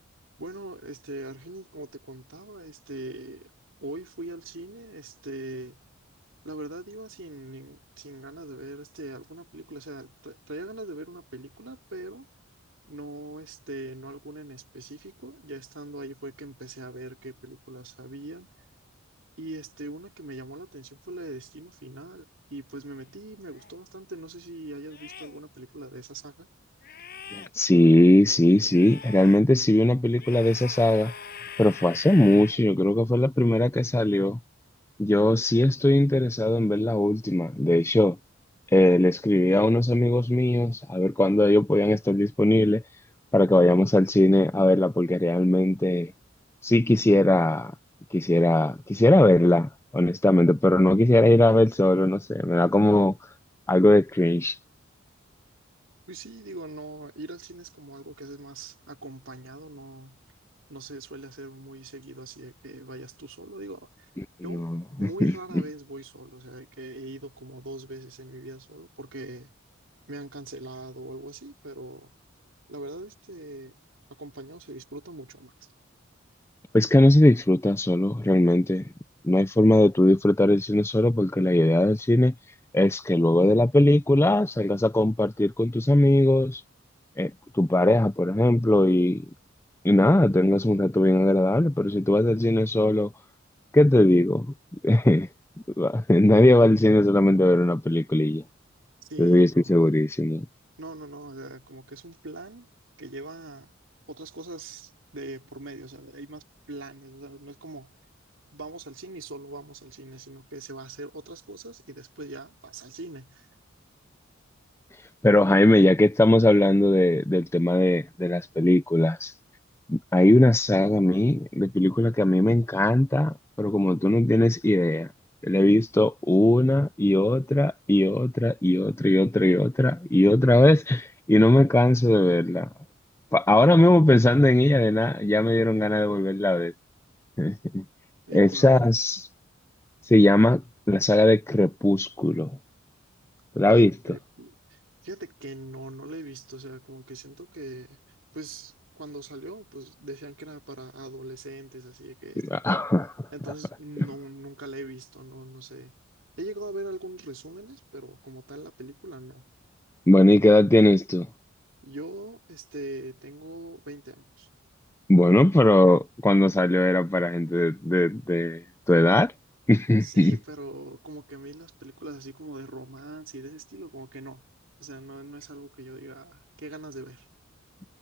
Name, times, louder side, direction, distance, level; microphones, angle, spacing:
voice 1, 0.4-3.5 3.8-5.8 6.4-12.3 12.9-18.5 19.4-26.5 56.1-60.2 60.7-63.9 64.4-64.7 64.9-69.5 70.1-72.1 72.7-73.8 74.2-75.5 99.1-99.9 100.8-102.7 103.0-103.7 104.1-108.0 108.5-113.5 138.3-138.9 143.7-148.0 148.3-152.5 153.3-155.9 156.4-159.5 161.8-164.5 170.0-174.5 174.8-177.2, right 2 dB, 80° right, 3.4 m, -41 dB
sound 1, 23.5-23.7 24.9-25.4 26.8-27.5 28.7-29.4 30.2-32.6, left 7 dB, 50° left, 7.7 m, -41 dB
voice 2, 27.3-31.1 31.6-34.4 35.0-38.2 38.7-42.8 43.3-46.1 46.6-47.7 48.1-53.1 53.7-54.6 64.5-65.6 76.7-78.8 79.2-82.3 82.7-86.6 87.2-89.2 89.8-93.1 93.7-94.5 94.8-95.3 95.8-98.4 99.2-100.4 115.2-119.3 119.9-125.1 125.4-132.7 133.3-136.7 137.4-137.8 138.3-139.3 140.1-140.6 140.9-142.5 143.6-143.9 152.5-153.1 160.1-161.3 165.1-168.6 168.9-169.3 169.7-170.4, left 1 dB, 15° left, 0.5 m, -20 dB
head